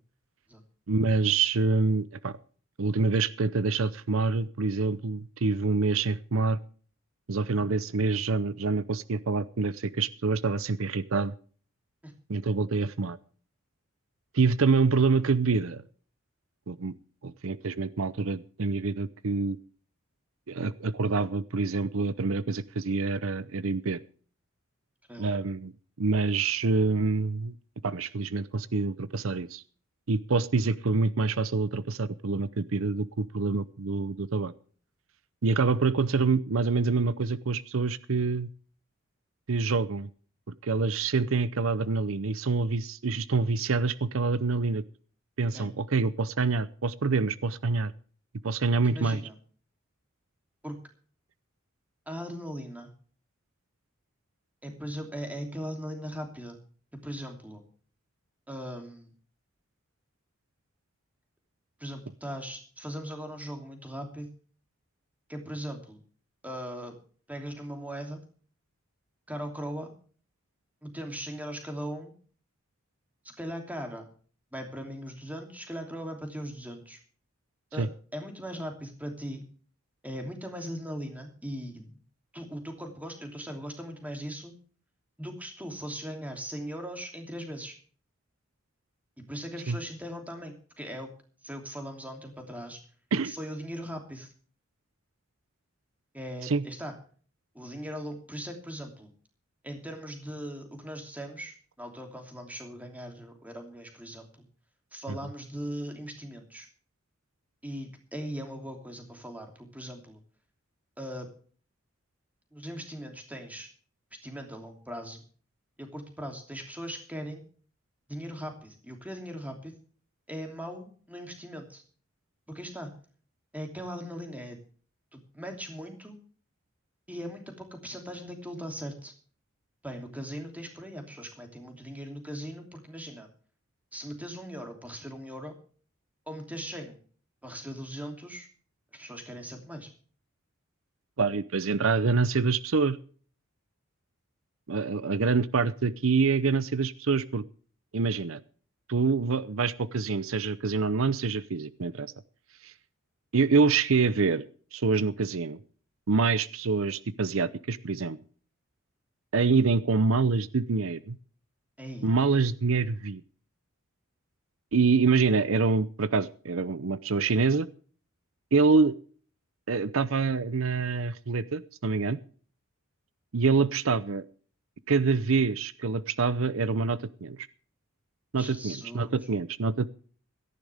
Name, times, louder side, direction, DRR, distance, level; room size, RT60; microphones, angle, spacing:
voice 1, 0.9-2.4 2.8-6.6 7.3-11.3 12.3-13.2 14.3-15.8 16.7-16.9 17.2-19.6 20.5-24.0 25.2-25.7 26.0-27.5 27.8-29.6 30.1-34.5 35.4-38.5 39.5-40.1 40.5-44.8 45.4-47.9 48.4-49.2 77.8-77.9 89.7-89.8 93.1-93.3 96.4-96.6 105.1-105.2 141.2-143.0 144.7-147.4 147.9-148.4 148.9-152.1 152.6-152.7 153.3-154.4 154.7-155.6 156.1-158.2 159.3-161.2 162.0-163.2 164.7-167.7 168.5-169.0 169.7-172.2 173.3-174.2 174.9-177.4 178.3-179.9, right 4 dB, 85° right, 17 dB, 0.7 m, -26 dB
voice 2, 48.8-49.3 50.6-50.7 52.1-52.9 54.6-56.6 56.9-57.6 58.5-59.1 61.8-64.3 65.3-66.0 66.4-67.0 67.3-68.2 69.3-69.9 70.8-72.1 73.2-74.1 74.5-77.0 77.7-79.4 80.0-82.0 82.3-84.5 85.2-87.8 89.3-91.1 91.4-92.8 93.2-94.3 96.1-96.9 97.5-99.1 99.6-104.4 104.9-106.7 107.6-110.2 111.0-111.3 112.5-113.7 114.2-115.2 115.8-117.4 118.1-119.7 120.3-121.8 122.5-122.9 123.5-124.6 125.1-126.2 127.1-129.1 129.8-133.3 133.9-135.6 136.3-137.0 137.4-138.5 138.9-139.9 161.8-162.1 178.4-179.1, equal, 10° right, 4 dB, 2.9 m, -39 dB
17.0 x 14.0 x 3.5 m, 0.43 s
head